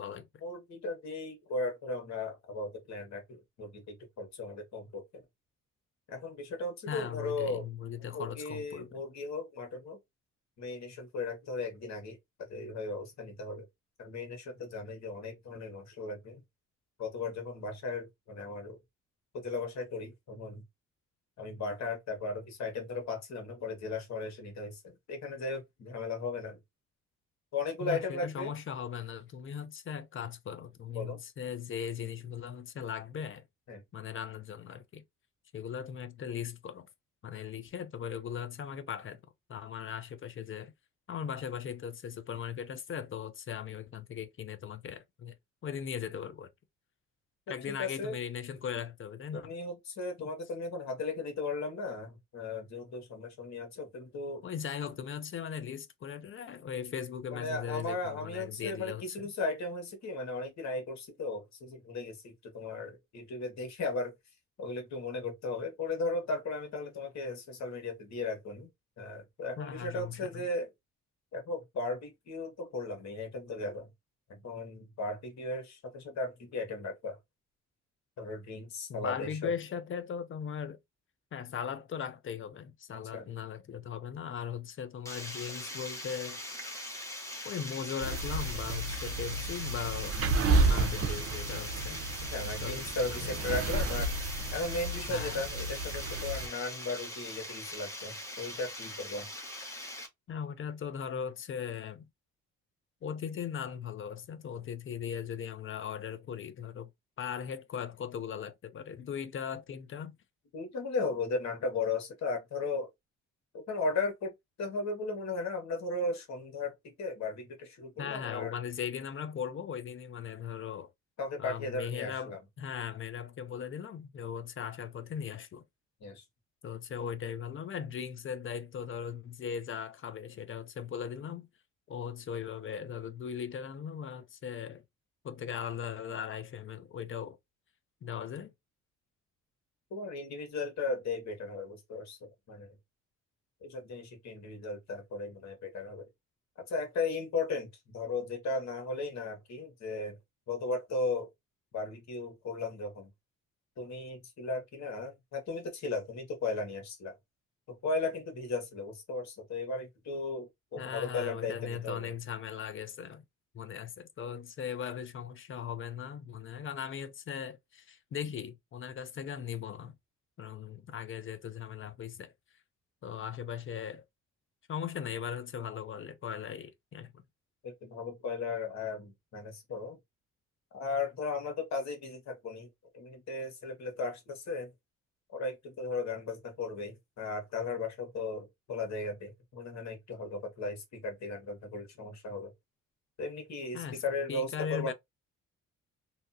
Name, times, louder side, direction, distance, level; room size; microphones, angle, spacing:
voice 1, 0.4-5.2 6.1-7.7 8.1-10.0 10.6-12.2 12.5-13.6 14.0-16.4 17.0-18.8 19.3-20.6 21.4-26.6 27.5-28.5 30.9-31.2 33.7-33.8 47.7-48.2 49.3-54.4 57.3-64.1 64.6-68.7 69.0-70.7 71.3-73.9 74.3-77.2 78.2-79.5 83.1-83.3 92.3-94.1 94.5-99.3 110.5-112.9 113.5-114.3 114.6-118.6 121.2-122.4 126.0-126.2 139.9-142.2 142.5-142.7 143.6-146.1 146.7-150.2 150.5-151.3 151.7-153.1 153.8-157.1 157.7-162.1 177.6-180.0 180.7-182.7 182.9-184.7 185.3-192.5 193.2-194.9, left 3 dB, 65° left, 1.2 m, -36 dB
voice 2, 6.9-8.9 27.8-33.4 33.9-35.0 35.5-36.9 37.2-39.2 39.5-40.7 41.1-45.4 45.6-46.5 47.5-49.5 54.4-59.3 69.6-70.5 78.9-80.8 81.3-86.4 87.4-90.2 90.6-92.0 92.6-93.4 95.1-95.5 100.3-102.1 103.0-106.9 107.2-110.2 118.0-120.9 121.4-125.6 126.6-131.5 131.9-134.8 135.2-137.4 138.0-138.5 160.8-163.2 163.5-170.0 170.4-172.3 173.0-174.0 174.7-177.1 193.7-194.0 194.3-194.9, left 8 dB, 45° left, 0.5 m, -39 dB
Water, 85.1-100.1, left 1 dB, 10° left, 0.9 m, -42 dB
sound 1, 88.0-96.5, right 3 dB, 50° right, 0.6 m, -31 dB
2.7 x 2.3 x 2.6 m
cardioid pair, 90°, 30 cm